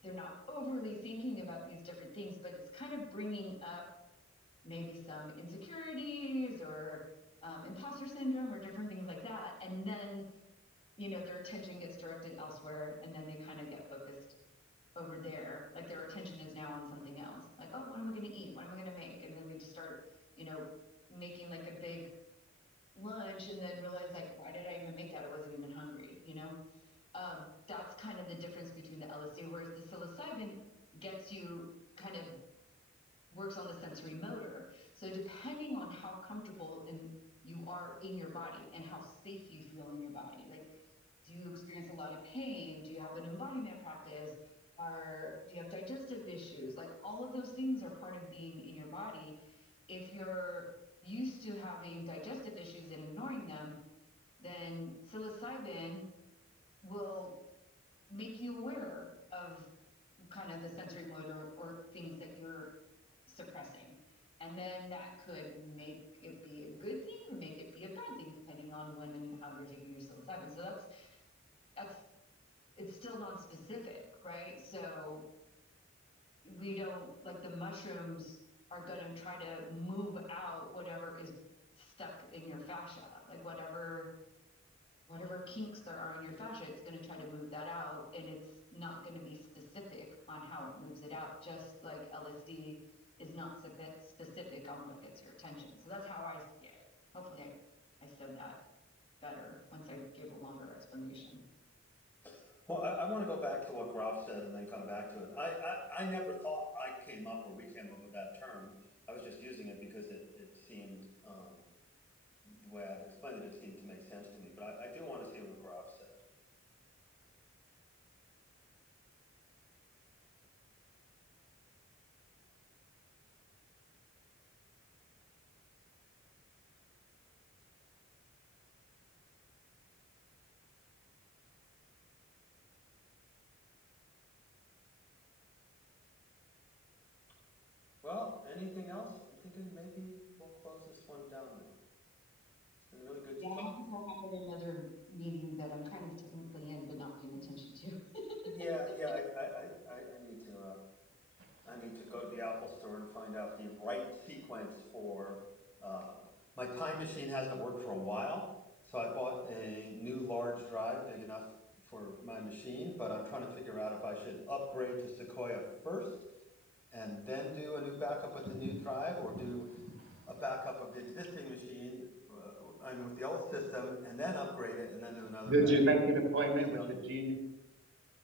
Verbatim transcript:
they're not overly thinking about these different things, but it's kind of bringing up maybe some insecurities or um, imposter syndrome or different things like that. And then, you know, their attention gets directed elsewhere, and then they kind of get focused over there. Like their attention is now on something else. Like, oh, what am I gonna eat? What am I gonna make? And then they just start, you know, making like a big lunch and then realize like, why did I even make that? I wasn't even hungry, you know? Um, that's kind of the difference between the L S D, whereas the psilocybin gets you kind of works on the sensory motor. So depending on how comfortable in, you are in your body and how safe you feel in your body, like, do you experience a lot of pain? Do you have an embodiment practice? Or do you have digestive issues? Like all of those things are part of being in your body. If you're used to having digestive issues and ignoring them, then psilocybin will make you aware of kind of the sensory motor or things that you're suppressing. And then that could make it be a good thing or make it be a bad thing, depending on when and how you're taking your psilocybin. So that's, that's, it's still non-specific, right? So we don't, like the mushrooms are gonna try to move out whatever is stuck in your fascia, like whatever, whatever kinks there are in your fascia, it's gonna try to move that out, and it's not gonna be specific on how it moves it out, just like L S D is not specific on what gets your attention. So that's how I see it. Hopefully I, I said that better once I gave a longer explanation. Well, I, I want to go back to what Graf said and then come back to it. I, I, I never thought I came up or we came up with that term. I was just using it because it, it seemed, um, the way I explained it, it seemed to make sense to me. But I, I do want to see what Graf said. Well, anything else? I'm thinking maybe we'll close this one down now. It's been really good to yeah, talk. I have another meeting that I'm kind of technically in, but not paying attention to. yeah, yeah, I, I, I, I need to, uh, I need to go to the Apple Store and find out the right sequence for. Uh, my time machine hasn't worked for a while, so I bought a new large drive, big enough for my machine. But I'm trying to figure out if I should upgrade to Sequoia first, and then do a new backup with the new drive, or do a backup of the existing machine, uh, I mean with the old system, and then upgrade it, and then do another. Did you make an appointment with the G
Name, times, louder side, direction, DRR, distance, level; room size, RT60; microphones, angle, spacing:
voice 1, 0.0-3.8 4.6-7.0 7.4-10.2 11.0-14.2 14.9-19.9 20.4-20.6 21.1-22.1 22.9-26.5 27.1-30.5 30.9-31.6 32.0-32.4 33.3-37.1 37.4-40.8 41.2-44.3 44.8-50.6 51.0-53.7 54.4-56.0 56.8-57.3 58.1-59.7 60.2-62.7 63.3-63.9 64.4-71.2 71.7-72.0 72.7-75.2 76.4-78.4 78.7-81.3 81.8-84.1 85.1-92.8 93.2-93.9 94.2-96.8 97.1-97.5 98.0-98.6 99.2-101.4 143.4-148.7, left 1 dB, 30° left, -2 dB, 6.5 m, -45 dB
voice 2, 102.2-108.7 109.1-111.6 112.4-116.1 138.0-141.7 142.9-143.4 143.9-144.0 148.5-150.8 151.7-155.4 155.8-156.2 156.6-158.5 158.8-161.5 161.8-166.1 166.9-169.8 170.3-175.8 176.7-176.9, left 1 dB, 10° left, 0 dB, 5.1 m, -42 dB
voice 3, 175.5-177.3, right 1 dB, 75° right, 2 dB, 4.9 m, -29 dB
29.0 x 18.0 x 2.3 m, 0.88 s
head